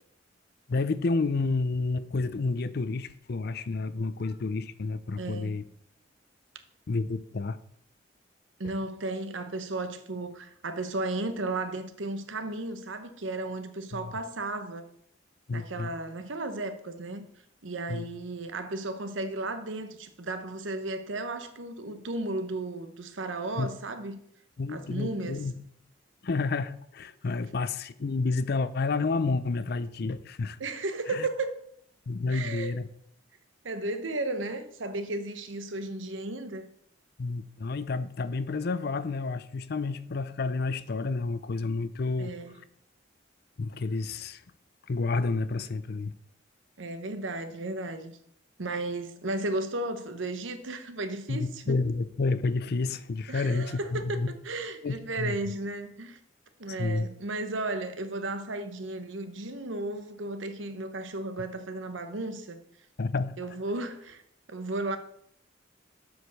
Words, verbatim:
Deve ter um, uma coisa, um guia turístico, eu acho, né? Alguma coisa turística, né? Para É, poder visitar. não tem, a pessoa, tipo, a pessoa entra lá dentro, tem uns caminhos, sabe? Que era onde o pessoal passava Uhum. naquela, naquelas épocas, né? E aí a pessoa consegue ir lá dentro, tipo, dá pra você ver até, eu acho que o, o túmulo do, dos faraós, sabe? Como As que loucura. múmias. Vai, passe, visita lá e lá vem uma múmia atrás de ti. Que doideira. É doideira, né? Saber que existe isso hoje em dia ainda. Então, e tá, tá bem preservado, né? Eu acho justamente para ficar ali na história, né? Uma coisa muito É, que eles guardam, né, para sempre ali. é verdade, verdade. Mas, mas você gostou do, do Egito? Foi difícil? Foi, foi difícil, diferente. Diferente, né? É, Sim. mas olha, eu vou dar uma saidinha ali de novo, que eu vou ter que. Meu cachorro agora tá fazendo a bagunça. Eu vou, eu vou lá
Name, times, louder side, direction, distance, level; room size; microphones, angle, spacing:
voice 1, 0.7-5.6 6.9-7.6 13.9-14.1 15.5-16.0 17.9-18.1 23.6-23.7 24.6-25.6 26.2-30.6 31.1-31.3 32.1-32.9 37.2-42.3 43.6-44.4 44.9-46.1 51.3-54.3 54.8-55.4 56.8-57.1 63.0-63.4, left 3 dB, 55° left, 0.5 m, -30 dB
voice 2, 5.2-5.6 8.6-14.8 15.5-17.3 17.6-24.2 24.7-25.4 30.6-31.5 32.3-32.8 33.6-36.7 42.2-42.6 46.8-48.1 48.6-51.8 53.3-56.2 56.6-62.6 63.4-64.2 64.5-65.0, right 2 dB, 85° right, 1.0 m, -34 dB
7.8 x 4.9 x 6.8 m
head